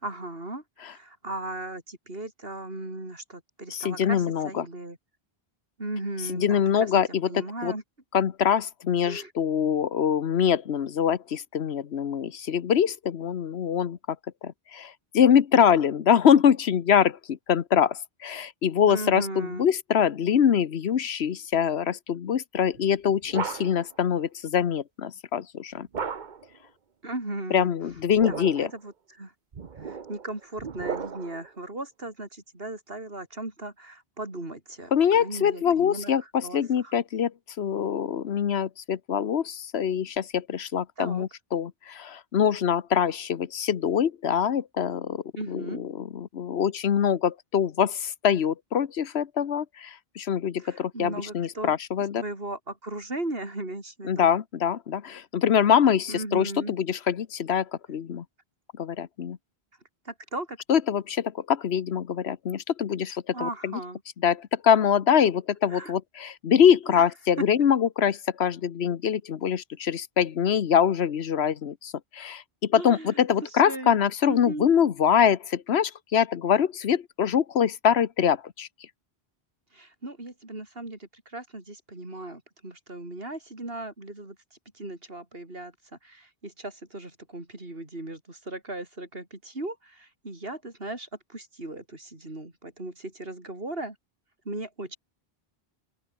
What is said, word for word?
Ага. А теперь там что, перестала Седины краситься много. или Мгм. Седины Да, много, прекрасно тя и вот этот вот понимаю. контраст между, э, медным, золотисто-медным и серебристым, он, ну, он, как это, диаметрален, да, он очень яркий контраст. И волосы растут Мгм. быстро, длинные, вьющиеся, растут быстро, и это очень сильно становится заметно сразу же. Мгм. Прям две Да, вот недели. эта вот некомфортная линия роста, значит, тебя заставила о чём-то подумать, э, по Поменять крайней мере, о цвет волос. Я переменах в последние волосах. пять лет, э, меняю цвет волос, и щас я пришла к тому, Так. что нужно отращивать седой. Да, это, Мгм. э, очень много кто восстаёт против этого, причём люди, которых я Много обычно не кто из спрашиваю, да. твоего окружения, имеешь в виду? Да, да, да. Например, мама и с сестрой: "Что ты Мгм. будешь ходить седая, как ведьма?"- говорят мне. Как кто как "Что кто? это вообще такое?" "Как ведьма",- говорят мне. "Что ты будешь вот это вот ходить, Ага. как седая? Ты такая молодая, и вот это вот вот бери и красься". Я говорю: "Я не могу краситься каждые две недели, тем более что через пять дней я уже вижу разницу". И потом вот эта вот краска, Слушай, она всё равно мгм. вымывается. И понимаешь, как я это говорю: "Цвет жухлой старой тряпочки". Ну, я тебя на самом деле прекрасно здесь понимаю, потому что у меня седина лет с двадцати пяти начала появляться, и сейчас я тоже в таком периоде между сорока и сорока пятью, и я, ты знаешь, отпустила эту седину. Поэтому все эти разговоры мне очень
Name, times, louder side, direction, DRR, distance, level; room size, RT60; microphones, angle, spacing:
voice 1, 0.0-5.0 5.8-7.8 9.1-9.3 18.8-19.7 27.0-27.7 28.3-29.3 29.8-36.9 41.0-41.3 45.4-45.8 50.6-54.3 56.1-56.7 60.1-60.8 63.3-64.0 65.7-65.9 66.9-67.1 72.8-74.0 74.2-74.7 79.7-84.4 84.7-85.7 86.0-94.0 94.5-95.0, right 2 dB, 65° right, 5.2 m, -37 dB
voice 2, 3.7-4.7 6.3-7.7 8.1-14.0 14.4-25.9 27.5-28.7 34.9-52.2 54.1-58.2 58.8-59.4 60.7-63.8 64.2-78.7, left 8 dB, 85° left, 1.2 m, -24 dB
sound 1, 22.8-24.0 25.9-26.6 27.9-28.7 29.5-31.5, right 6 dB, 50° right, 1.1 m, -35 dB
open air
omnidirectional pair, 1.0 m